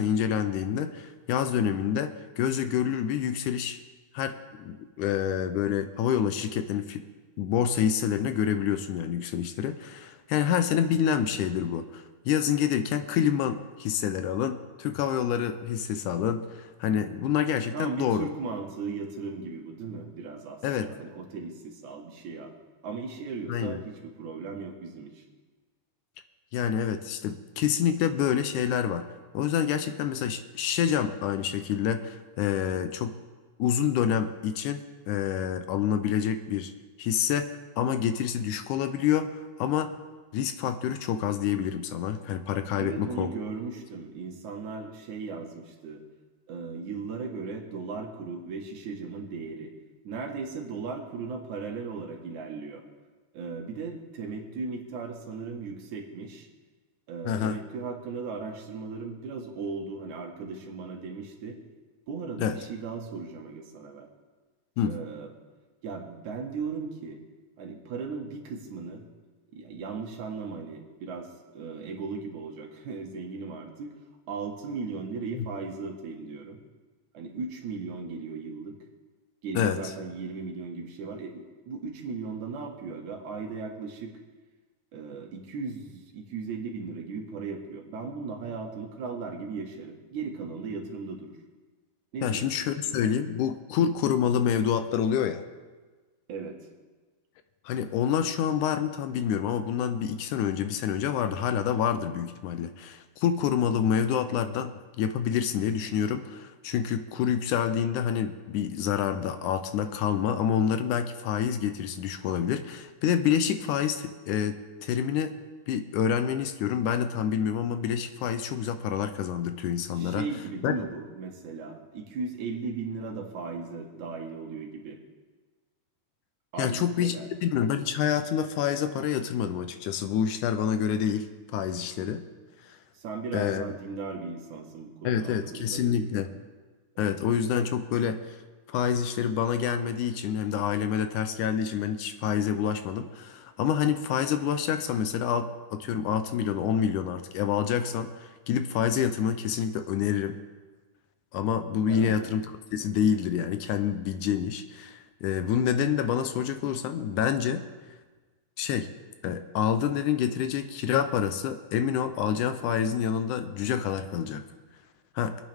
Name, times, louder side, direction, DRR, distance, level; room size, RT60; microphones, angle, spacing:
voice 1, 0.0-3.8 4.1-7.1 7.4-18.3 20.6-20.9 23.5-23.8 26.5-29.1 29.3-33.2 33.6-34.8 35.1-36.7 37.0-37.5 37.8-39.3 39.6-39.9 40.3-43.3 57.3-57.6 62.4-62.6 64.8-65.0 75.3-75.5 79.5-79.8 92.2-95.4 97.7-115.3 115.7-120.3 120.6-120.7 126.6-131.3 131.5-132.3 132.7-132.8 133.3-133.6 135.0-136.3 137.0-138.2 138.7-150.4 151.3-152.5 152.7-157.7 158.6-158.9 159.2-164.4 165.2-165.4, left 8 dB, 80° left, 9 dB, 2.1 m, -27 dB
voice 2, 17.7-22.5 22.8-25.2 42.8-46.0 46.5-49.7 50.0-52.8 53.3-56.5 57.1-61.6 62.1-64.1 64.9-65.3 65.8-67.2 67.6-69.0 69.5-71.3 71.5-73.9 74.3-76.6 77.1-78.7 79.4-84.1 84.9-91.4 92.1-93.1 96.3-96.6 120.0-125.0 126.5-127.3 132.9-136.2 137.0-137.2 151.8-152.3, right 4 dB, 70° right, 2 dB, 2.9 m, -37 dB
26.0 x 9.2 x 3.5 m, 1.3 s
omnidirectional pair, 3.7 m